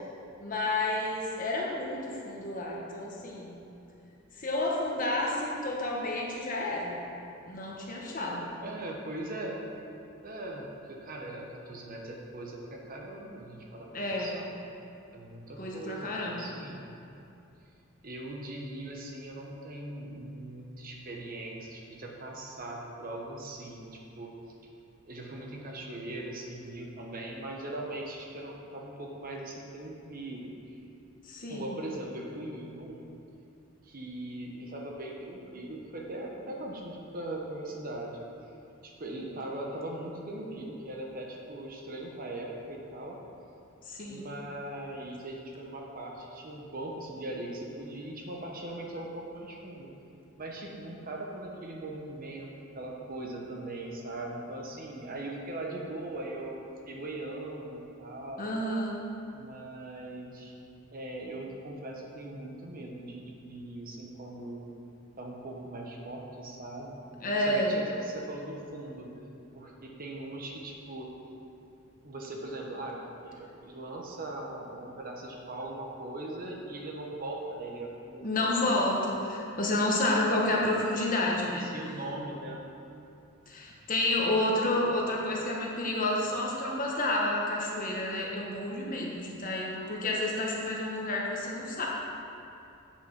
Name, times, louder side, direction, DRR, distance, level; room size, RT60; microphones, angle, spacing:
voice 1, 0.4-3.5 4.4-7.0 7.4-8.4 13.9-14.3 15.6-16.5 31.2-31.7 43.9-44.3 58.4-58.9 67.2-67.8 78.2-81.7 83.5-91.9, left 1 dB, 40° left, -2 dB, 1.3 m, -30 dB
voice 2, 8.6-9.6 10.2-14.5 15.1-16.8 18.0-24.3 25.0-30.8 31.5-33.0 33.8-38.2 38.8-43.2 44.0-49.9 50.4-58.5 59.3-60.5 60.9-64.6 65.2-67.0 67.2-69.1 69.5-71.1 72.0-78.5 78.8-78.9 81.5-82.7, right 1 dB, 40° right, 0 dB, 1.1 m, -40 dB
8.3 x 6.0 x 5.9 m, 2.7 s
head